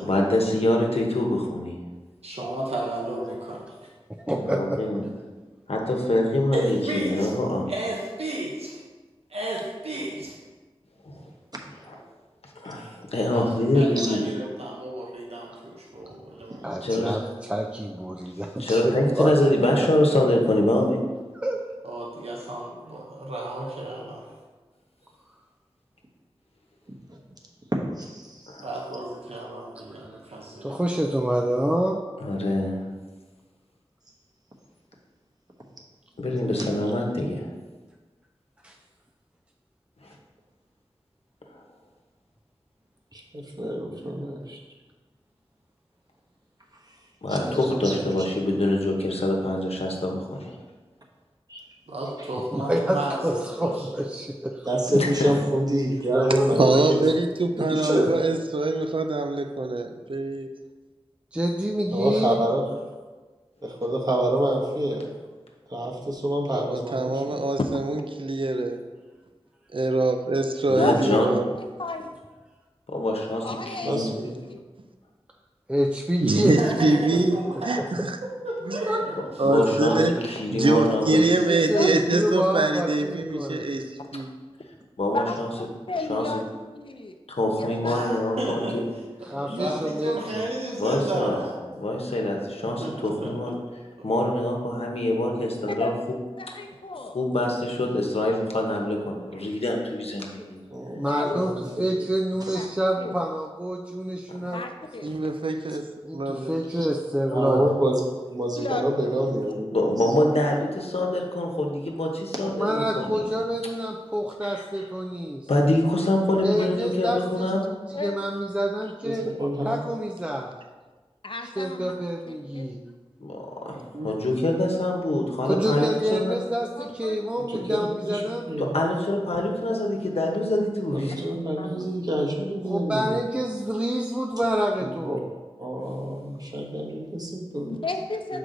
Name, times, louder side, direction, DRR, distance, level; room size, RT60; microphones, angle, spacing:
voice 1, 0.0-1.8 4.4-5.0 5.7-7.7 11.0-11.3 12.6-14.2 16.8-17.2 18.6-21.0 28.5-28.6 32.2-32.8 36.2-37.5 40.0-40.1 47.2-50.6 54.9-55.3 70.7-71.3 72.9-74.0 79.4-81.2 85.0-85.5 86.1-86.2 87.3-88.8 90.8-91.4 91.8-93.5 94.0-95.9 97.1-100.6 109.7-113.2 114.4-114.6 115.5-117.7 123.2-126.4 128.6-131.2, left 1 dB, 75° left, 0 dB, 1.1 m, -25 dB
voice 2, 2.2-3.9 6.5-7.3 7.7-8.8 9.3-10.4 13.2-16.9 21.8-24.2 28.6-30.8 51.9-53.9 76.3-77.8 78.4-79.1 79.7-79.8 87.8-88.8 89.3-91.6 92.6-93.5 94.0-94.1, right 1 dB, 80° right, -3 dB, 1.0 m, -32 dB
voice 3, 4.1-4.8 16.6-19.3 21.3-21.7 29.9-30.2 30.6-32.0 38.6-38.8 52.5-54.7 56.1-57.1 57.9-58.1 61.3-62.4 75.7-76.5 77.1-77.2 77.8-77.9 78.9-79.0 79.5-80.1 81.1-83.6 89.2-90.2 101.0-104.6 106.0-107.7 112.4-115.5 116.4-119.2 119.7-120.6 121.6-122.8 125.4-128.5 132.6-135.3 138.3-138.4, right 1 dB, 10° right, 1 dB, 0.5 m, -27 dB
voice 4, 28.0-28.6 36.6-36.7 43.1-44.6 47.3-48.1 51.5-51.6 52.2-52.3 54.6-57.0 57.7-58.1 61.9-62.6 63.6-65.1 65.7-67.2 70.8-71.1 73.8-74.3 89.5-89.7 100.4-101.0 101.3-101.8 102.5-102.6 106.7-106.9 107.3-109.7 110.0-110.1 119.0-119.1 119.4-119.8 127.4-128.7 130.9-133.2 134.8-135.2 135.6-137.8, right 1 dB, 40° right, -1 dB, 1.2 m, -27 dB
voice 5, 56.5-60.5 66.5-68.8 69.7-71.5 76.2-77.4 77.6-77.8 78.7-78.8 79.4-80.1 80.5-83.8 84.1-84.3 105.0-105.8 106.1-106.5 123.9-124.1, right 2 dB, 55° right, 6 dB, 0.6 m, -24 dB
voice 6, 70.8-71.2 71.5-72.2 73.4-74.6 79.6-79.8 81.7-81.9 85.1-86.5 86.7-87.2 87.5-88.0 89.5-89.7 93.5-93.6 95.7-95.9 96.4-97.2 100.9-101.4 102.5-102.7 103.0-103.1 104.5-105.1 106.3-106.6 107.3-107.5 108.6-108.8 109.1-109.5 116.6-116.7 117.1-117.2 117.9-118.2 121.2-121.9 122.3-122.7 125.7-126.2 126.8-127.2 131.6-131.7 137.7-138.4, left 3 dB, 55° left, 5 dB, 0.6 m, -33 dB
6.4 x 4.8 x 3.9 m, 1.3 s
wide cardioid pair, 50°, 10 cm